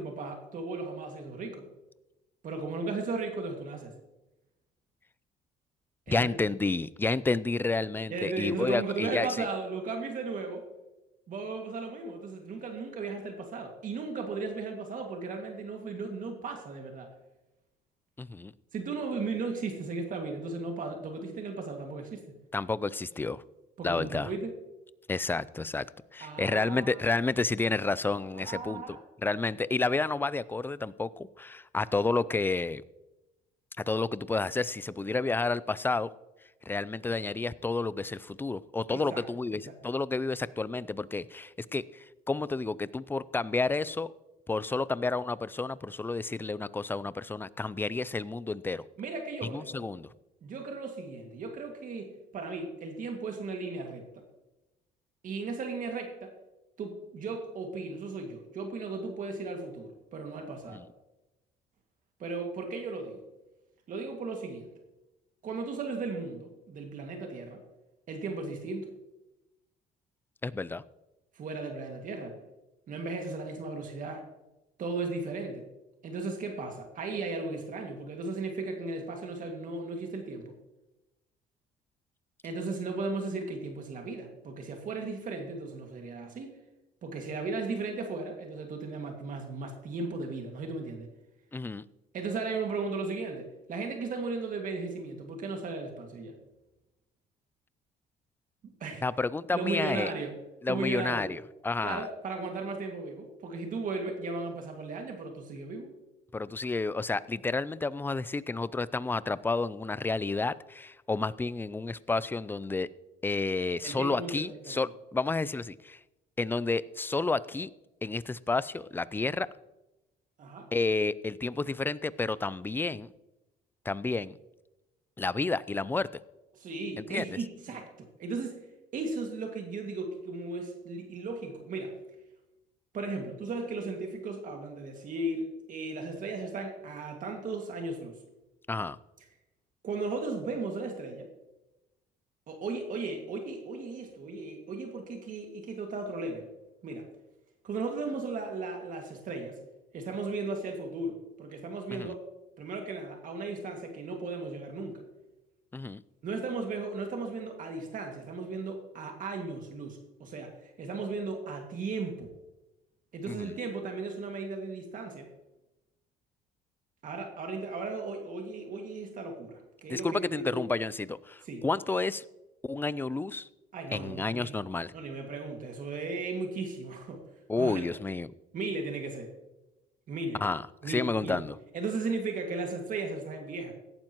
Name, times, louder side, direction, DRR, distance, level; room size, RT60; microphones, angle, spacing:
voice 1, 0.0-1.7 2.4-3.9 6.1-6.3 8.1-10.7 11.3-17.1 18.7-22.3 23.8-24.5 26.2-27.0 28.3-29.0 38.9-39.2 39.7-39.8 49.0-49.9 50.4-54.2 55.2-56.3 56.8-60.8 62.2-63.2 63.9-64.7 65.4-67.6 68.1-68.9 71.3-72.4 72.9-74.3 74.8-75.7 76.0-80.6 82.4-86.5 87.0-91.1 92.1-96.4 98.6-99.0 99.5-100.4 100.7-101.3 101.8-105.9 113.8-114.8 120.4-120.7 126.5-128.6 128.9-132.0 132.9-138.2 139.8-141.3 142.5-146.5 146.8-147.1 147.6-149.6 149.9-152.2 152.6-155.0 156.2-162.3 163.1-165.3 167.0-170.6 171.4-171.7 173.7-174.6 174.9-177.2 177.6-177.8 178.5-179.3 180.1-180.4 180.8-181.4 181.7-183.7, right 3 dB, 50° right, 3 dB, 2.2 m, -36 dB
voice 2, 6.1-9.3 18.2-18.5 22.5-23.4 23.8-24.3 25.1-25.9 26.1-28.8 29.2-32.8 33.8-36.1 36.7-44.1 44.5-48.8 49.5-50.1 60.7-60.8 70.4-70.8 91.5-91.8 99.0-100.1 100.6-102.0 106.3-112.9 113.2-116.0 116.4-117.7 118.0-119.5 120.7-123.1 123.9-124.4 125.2-126.1 127.0-127.2 138.7-139.0 151.9-152.1 155.7-156.0 163.3-163.6 169.9-172.2 172.6-173.5 173.9-174.9 177.5-178.3 180.4-181.5, left 3 dB, 10° left, 18 dB, 0.4 m, -30 dB
17.0 x 12.0 x 3.0 m, 1.0 s
cardioid pair, 110°, 17 cm